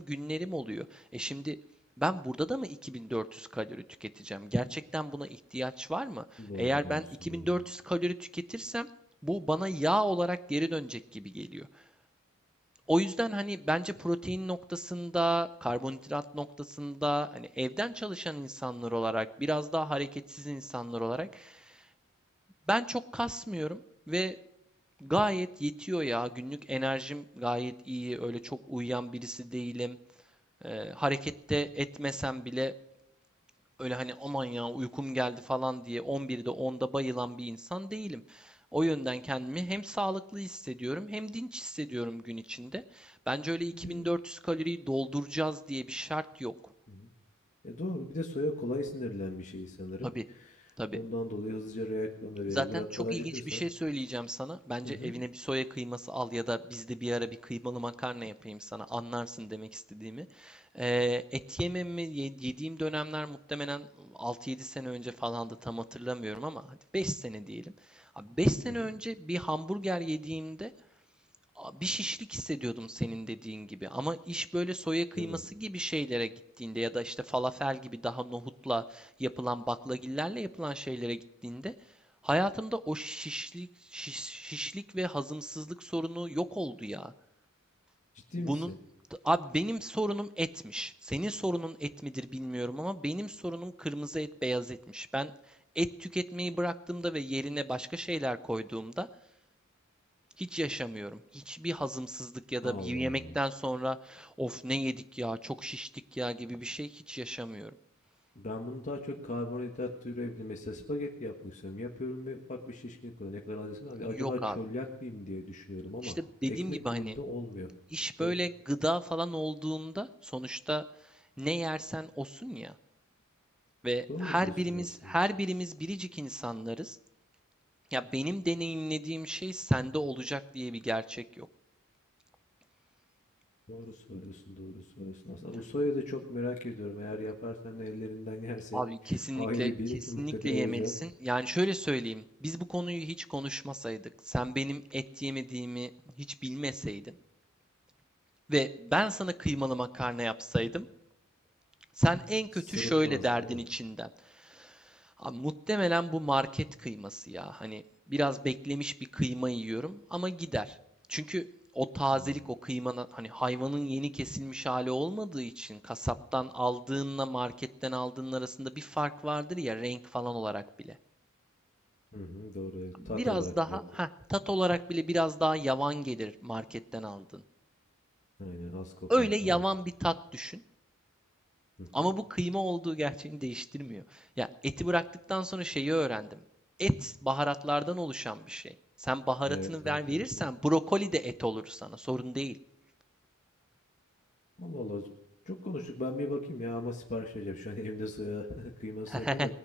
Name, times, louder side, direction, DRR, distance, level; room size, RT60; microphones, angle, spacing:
voice 1, 0.0-1.6 2.0-8.9 9.2-11.8 12.9-21.8 22.7-23.8 24.1-24.4 25.0-30.0 30.6-32.7 33.8-46.5 50.0-50.2 50.8-51.0 52.5-70.7 71.6-81.7 82.2-87.1 88.4-88.7 89.1-95.3 95.8-99.1 100.4-107.7 114.0-114.6 116.0-117.2 117.9-120.8 121.4-122.7 123.8-127.0 127.9-131.5 138.7-139.7 140.2-145.9 146.2-147.2 148.5-150.9 152.0-157.8 158.1-160.8 161.1-161.4 161.7-171.0 173.1-177.4 179.1-180.6 181.9-186.4 186.8-188.7 189.0-192.6 199.1-199.5, equal, 5° right, 14 dB, 0.5 m, -33 dB
voice 2, 6.4-7.0 7.3-7.5 43.8-44.1 46.9-47.1 47.6-53.6 54.8-55.1 75.2-75.4 88.3-88.8 102.6-103.3 108.3-116.2 116.5-117.7 118.2-118.3 124.1-125.1 133.7-138.8 139.1-140.9 152.6-153.6 162.1-162.3 172.1-173.8 178.4-179.6 181.8-182.1 189.5-190.5 194.6-195.1 195.5-199.5, left 1 dB, 35° left, 1 dB, 1.4 m, -37 dB
19.0 x 10.0 x 6.1 m, 0.83 s
head